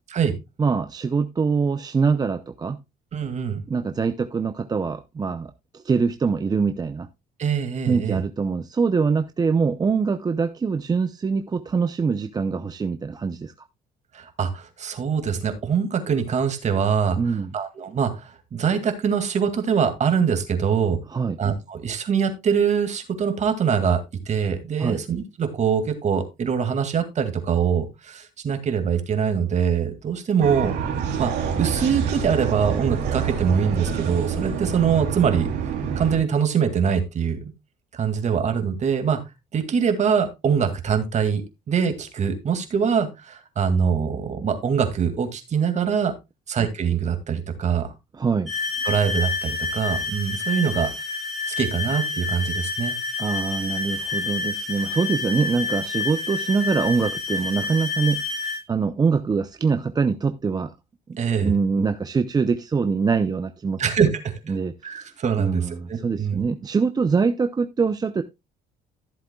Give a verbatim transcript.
はい。まあ、仕事をしながらとか、うんうん。なんか在宅の方は、まあ、聴ける人もいるみたいなえええ雰囲気あるえええ。と思うんです。そうではなくて、もう音楽だけを純粋にこう楽しむ時間が欲しいみたいな感じですか？あ、そうですね。音楽に関しては、うん。あの、まあ、在宅の仕事ではあるんですけど、はい、あの、一緒にやってる仕事のパートナーがいて、で、はい。その人とこう結構いろいろ話し合ったりとかをしなければいけないので、どうしても、まあ、薄くであれば音楽かけてもいいんですけど、それってその、つまり完全に楽しめてないっていう感じではあるので、まあ、できれば音楽単体で聴く、もしくはあの、ま、音楽を聴きながら、サイクリングだったりとか、はい。ドライブだったりとか、うん、そういうのが好きかなっていう感じですね。ああ、なるほどですね。ま、そうですよね。なんか仕事をしながら音楽ってもうなかなかね、あの、音楽が好きな方にとっては、ええ。うーん、なんか集中できそうにないような気もするんで、そうなんですようーん、ね。そうでうん。すよね。仕事在宅っておっしゃって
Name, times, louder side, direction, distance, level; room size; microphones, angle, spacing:
voice 1, 0.6-2.8 3.7-7.1 7.9-13.5 17.2-17.5 21.1-21.4 24.8-25.0 48.1-48.5 53.2-58.2 58.7-60.7 61.4-63.8 64.5-64.7 65.4-68.2, right 5 dB, 25° right, 0.5 m, -24 dB
voice 2, 3.1-3.6 7.4-8.2 14.1-21.0 21.4-30.8 31.2-31.3 31.6-35.5 36.0-37.4 37.9-39.2 39.5-46.1 46.5-47.9 48.8-50.9 51.5-52.9 61.2-61.5 63.8-64.3 64.8-66.4, right 7 dB, 45° right, 2.1 m, -23 dB
sound 1, 30.4-36.2, right 7 dB, 85° right, 3.0 m, -27 dB
sound 2, 48.5-58.6, left 4 dB, ahead, 2.5 m, -28 dB
14.0 x 7.7 x 2.3 m
cardioid pair, 110°, 17 cm